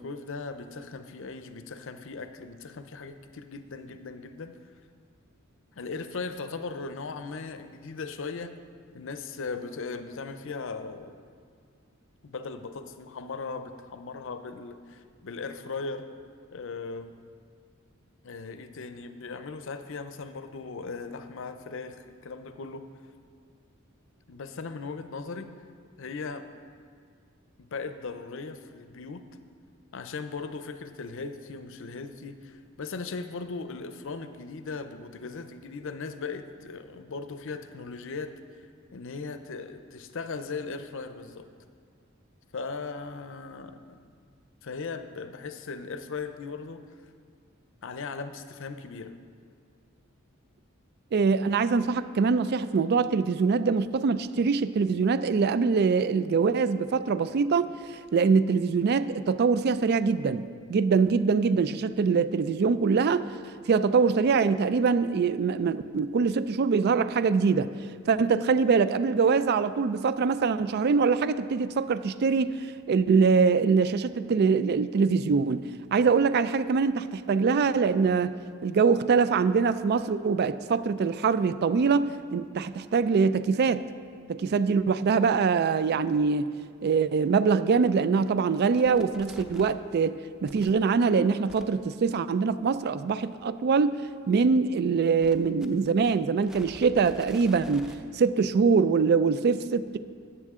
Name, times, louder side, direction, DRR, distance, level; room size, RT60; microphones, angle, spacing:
voice 1, 0.0-4.5 5.8-8.5 8.9-11.2 12.2-16.1 16.5-17.2 18.2-22.9 24.3-25.5 26.0-26.5 27.6-29.3 29.9-38.4 38.9-41.5 42.5-44.0 44.6-46.8 47.8-49.2, left 4 dB, 65° left, 10 dB, 0.6 m, -38 dB
voice 2, 51.1-57.7 58.1-63.2 63.7-67.7 68.1-75.6 75.9-78.3 78.6-83.8 84.3-86.5 86.8-93.9 94.3-97.9 98.1-100.0, right 5 dB, 50° right, 14 dB, 0.3 m, -23 dB
sound 1, 88.8-89.8 90.5-90.7 91.5-91.6 95.2-98.0, equal, 5° right, 0.6 m, -47 dB
13.5 x 8.5 x 3.7 m, 2.1 s
head